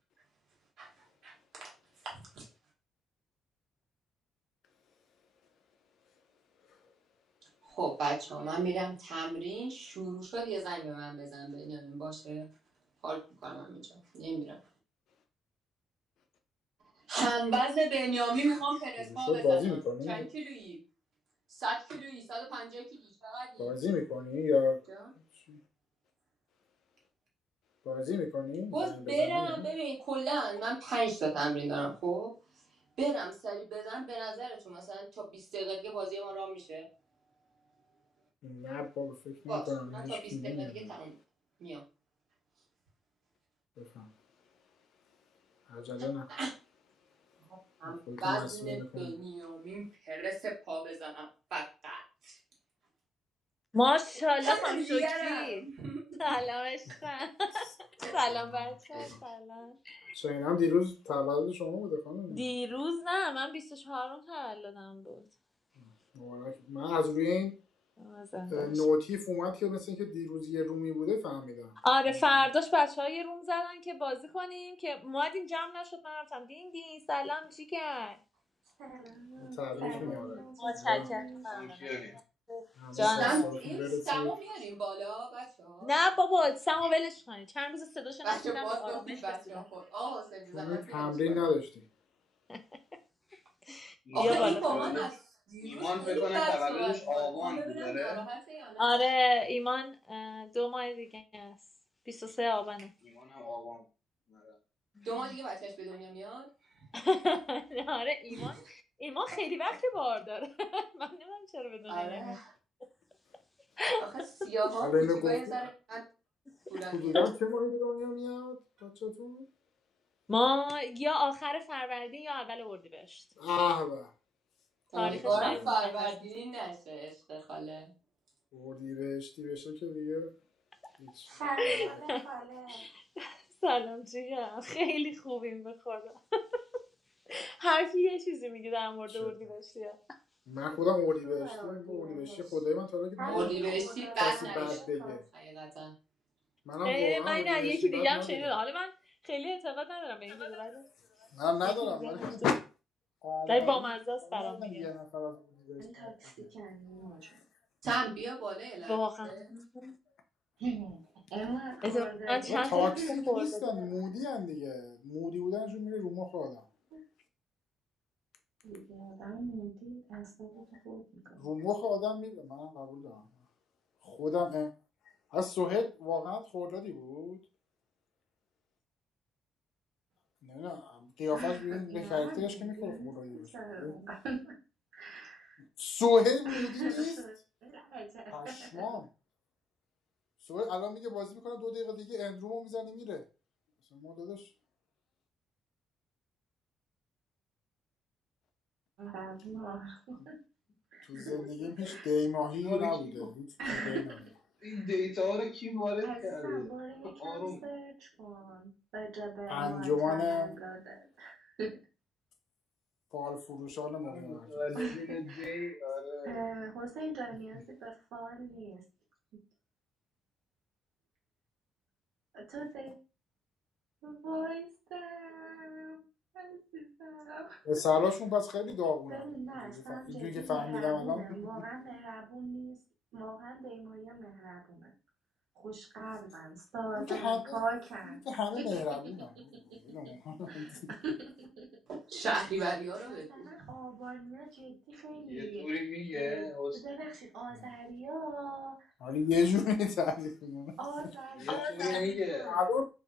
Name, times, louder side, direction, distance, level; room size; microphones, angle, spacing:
voice 1, 2.1-2.4 7.6-12.5 13.0-14.6 17.1-19.8 20.1-20.8 21.5-23.7 24.9-25.0 28.7-32.3 33.0-36.8 39.5-41.1 41.6-41.8 46.0-46.5 47.8-52.3 54.4-56.3 58.0-58.1 58.9-59.1 83.0-83.8 84.1-85.9 88.2-91.5 94.1-95.1 95.5-99.0 105.0-106.5 108.3-108.7 111.9-112.5 114.0-114.1 114.4-114.9 115.2-116.0 116.7-117.1 124.9-127.9 143.3-144.7 145.3-145.9 157.8-158.9 159.2-159.4 242.1-243.7, right 3 dB, 70° right, 1.5 m, -36 dB
voice 2, 19.3-20.3 23.6-24.8 25.5-25.6 27.9-29.7 38.4-40.9 43.8-44.1 45.7-46.3 47.8-49.1 58.3-58.4 58.9-59.2 60.1-62.4 65.8-65.9 66.1-67.6 68.5-71.7 79.4-80.2 80.8-81.1 82.8-84.3 90.5-91.8 114.8-115.5 116.9-119.5 123.4-124.1 125.0-125.6 128.5-130.3 131.0-131.3 139.1-139.3 140.5-143.5 144.2-145.2 146.7-148.4 150.3-150.8 151.3-152.5 153.2-153.9 154.3-156.1 162.5-166.6 171.4-173.2 174.0-174.7 175.3-177.4 180.4-183.5 183.8-183.9 185.8-187.1 188.3-189.0 190.5-193.2 193.9-194.4 201.1-204.0 209.5-210.5 213.1-214.5 227.7-229.1 229.9-231.2 237.1-237.5 238.3-239.3 239.9-240.7 249.0-250.7 251.4-252.1 252.5-252.8, left 5 dB, 80° left, 0.5 m, -33 dB
voice 3, 53.7-55.6 56.2-57.7 58.1-60.1 62.3-65.3 68.0-68.8 71.8-78.2 80.6-81.8 82.5-82.6 82.9-83.5 85.8-89.1 89.5-89.6 92.5-92.6 93.7-93.9 94.2-94.8 98.8-101.5 102.1-102.9 105.0-105.3 106.9-108.5 109.0-112.4 113.8-114.0 116.7-116.8 117.1-117.2 120.3-123.2 125.0-125.7 126.0-126.1 131.6-132.2 132.7-136.6 137.3-140.0 146.8-148.9 149.2-150.8 151.6-151.7 152.0-152.3 153.5-154.9 158.9-160.0 161.8-162.7 163.3-163.6, left 2 dB, 20° left, 0.4 m, -33 dB
voice 4, 78.8-81.4 131.2-132.9 141.2-142.6 143.2-145.2 155.8-157.3 160.6-161.0 161.3-163.1 166.9-167.0 168.6-171.0 171.4-171.5 181.3-183.1 183.5-184.5 184.9-185.6 186.4-187.3 187.6-189.0 199.0-200.3 200.9-201.3 201.8-202.1 203.6-204.0 204.6-204.8 206.0-211.8 214.7-215.0 215.3-215.7 216.2-218.8 222.3-222.9 224.0-226.1 226.3-227.6 229.1-232.8 233.1-234.9 235.6-238.2 238.5-238.8 240.5-241.7 243.0-245.6 246.1-246.5 246.7-248.7 250.8-252.6, right 3 dB, 85° right, 1.2 m, -42 dB
voice 5, 79.7-80.4 81.5-82.1 94.1-95.0 95.6-98.3 103.0-103.8 104.3-104.6 201.1-202.0 202.6-203.3 203.8-203.9 204.6-206.7 207.0-207.7 213.9-216.4 245.3-246.8 251.4-252.5, left 3 dB, 50° left, 0.8 m, -37 dB
2.8 x 2.6 x 2.5 m
cardioid pair, 90°, 0 cm